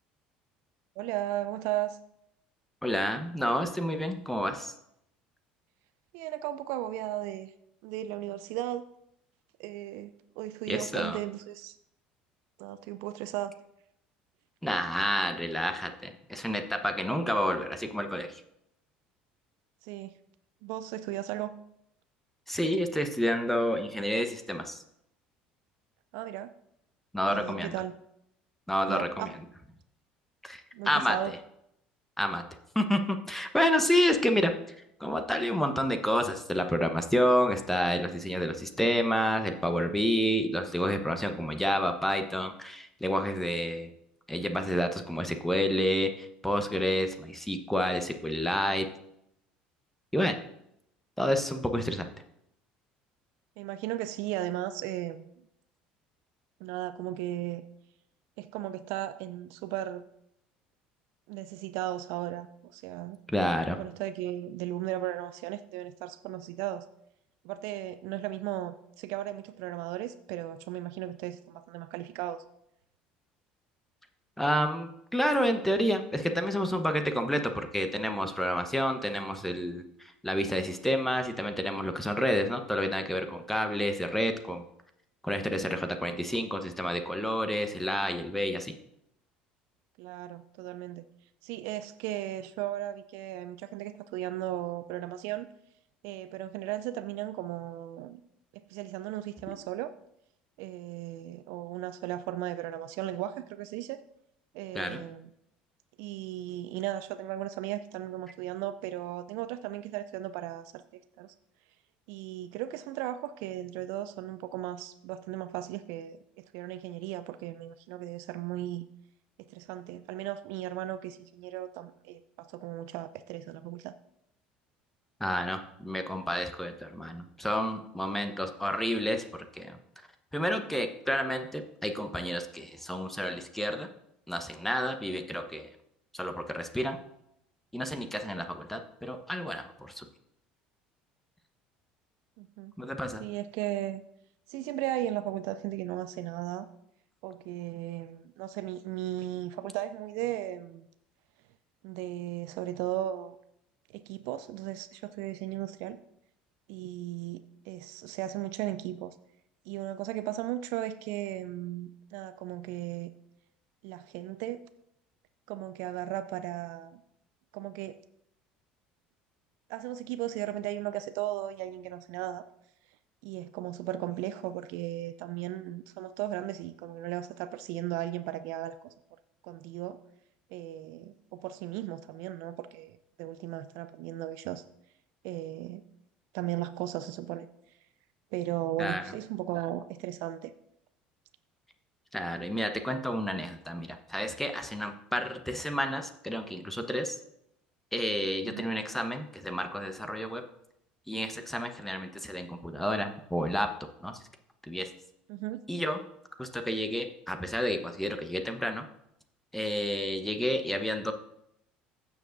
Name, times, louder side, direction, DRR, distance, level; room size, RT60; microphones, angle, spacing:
voice 1, 1.0-2.0 6.1-7.5 7.8-8.8 9.6-11.8 12.6-13.5 19.8-20.2 20.6-21.5 26.1-26.5 27.3-27.9 28.9-29.3 30.7-31.3 53.6-55.3 56.6-57.6 58.4-60.0 61.3-63.2 63.8-66.9 67.4-72.4 90.0-91.0 91.4-95.5 96.0-98.2 98.5-99.9 100.6-104.0 104.5-105.3 106.0-111.3 112.1-118.9 119.4-123.9 142.4-142.7 143.2-144.0 144.5-146.7 147.2-150.9 151.8-153.4 153.9-156.0 156.7-159.2 159.7-163.1 163.8-164.6 165.5-167.0 167.5-168.0 169.7-172.4 173.2-178.9 179.4-180.0 180.5-184.6 185.2-185.8 186.3-187.5 188.3-190.5 198.5-198.6 205.3-205.6, right 14 dB, 65° right, 12 dB, 0.4 m, -36 dB
voice 2, 2.8-4.7 10.7-11.2 14.6-18.4 22.5-24.8 27.1-27.7 28.7-29.3 30.4-31.2 32.2-32.4 32.7-34.5 35.0-43.9 44.3-48.9 50.1-50.4 51.2-52.1 63.3-63.8 74.4-84.6 85.2-88.7 104.7-105.0 125.2-129.8 130.3-133.9 134.3-135.7 136.1-137.0 137.7-140.0 142.8-143.2 188.8-189.0 192.1-197.2 197.9-200.4 201.1-203.7 204.0-204.2 204.7-204.9 205.7-206.0 206.4-208.8 209.5-211.1, equal, 5° left, 6 dB, 1.1 m, -30 dB
15.5 x 7.0 x 2.6 m, 0.76 s
hypercardioid pair, 65°, 5 cm